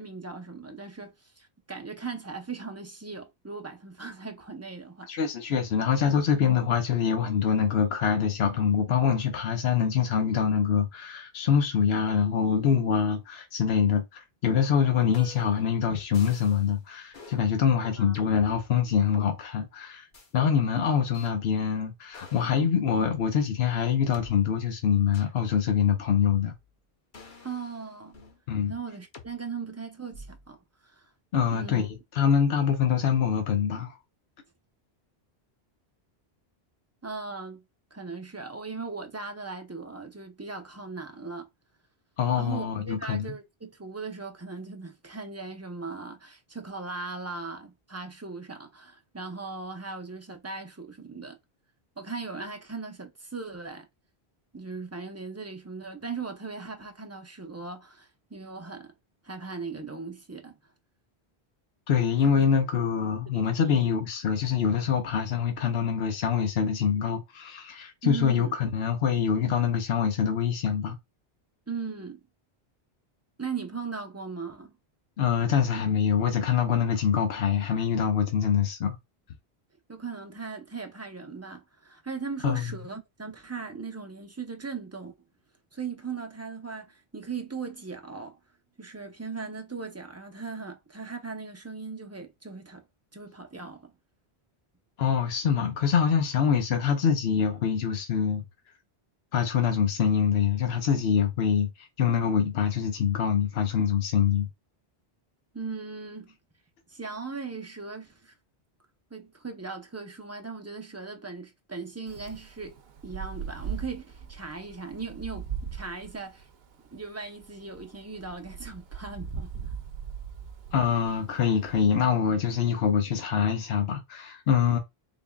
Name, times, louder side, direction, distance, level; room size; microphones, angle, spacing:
voice 1, 0.0-5.1 18.0-18.1 27.4-28.2 28.7-30.6 30.9-31.1 31.5-31.8 37.0-37.6 37.9-41.5 42.4-51.4 52.0-53.9 54.5-58.9 59.2-60.6 62.2-62.4 63.3-63.9 68.0-68.5 71.7-72.2 73.4-74.7 78.4-78.7 79.9-85.1 85.7-88.4 88.8-92.8 93.1-93.9 105.5-106.3 106.9-108.3 109.1-112.8 113.0-116.5 116.9-119.5, right 4 dB, 15° right, 0.6 m, -38 dB
voice 2, 5.1-20.1 20.3-26.5 28.5-28.7 31.3-33.9 42.2-43.3 61.9-71.0 75.2-79.0 82.4-82.7 95.0-98.4 99.3-104.5 120.7-124.8, left 7 dB, 75° left, 1.0 m, -25 dB
sound 1, 15.1-15.6 16.1-16.7 17.1-17.4 18.1-19.3 20.1-20.3 21.1-21.3 22.1-22.6 23.1-23.2 24.1-24.3 25.1-25.4 26.1-26.7 27.1-28.4 29.1-29.3 30.1-30.5, left 4 dB, 50° left, 1.1 m, -47 dB
Wind, 112.1-121.9, right 7 dB, 70° right, 0.9 m, -40 dB
3.9 x 3.4 x 2.3 m
omnidirectional pair, 1.1 m